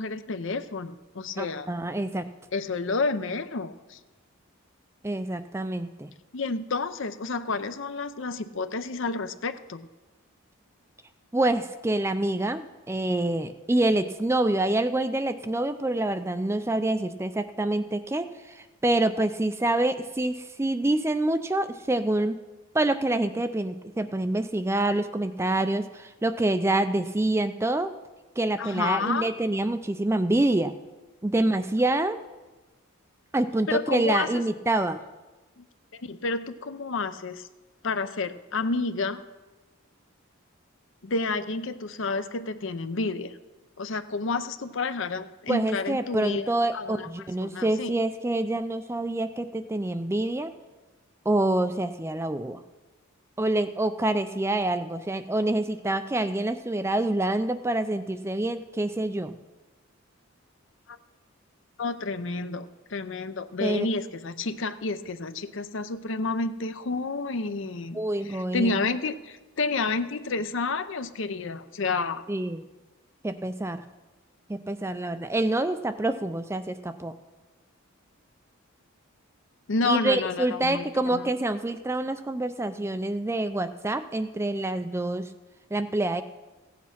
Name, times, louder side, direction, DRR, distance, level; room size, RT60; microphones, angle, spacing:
voice 1, 0.0-1.7 2.5-4.0 6.3-9.9 28.6-29.3 33.7-34.4 35.6-35.7 35.9-37.5 37.8-39.2 41.0-43.4 43.8-47.1 47.4-47.9 60.9-61.0 61.8-68.0 68.3-72.2 79.7-81.2, left 3 dB, 55° left, 11 dB, 0.6 m, -30 dB
voice 2, 1.4-2.3 5.0-6.1 11.3-22.4 22.7-27.9 28.4-30.7 31.2-32.2 33.3-35.0 45.5-50.5 51.3-52.6 53.4-59.4 63.6-63.9 67.9-68.8 72.3-72.7 73.2-73.8 74.5-77.1 79.9-85.3 85.7-86.2, right 1 dB, 10° right, 10 dB, 0.4 m, -26 dB
16.0 x 8.5 x 5.8 m, 1.2 s
head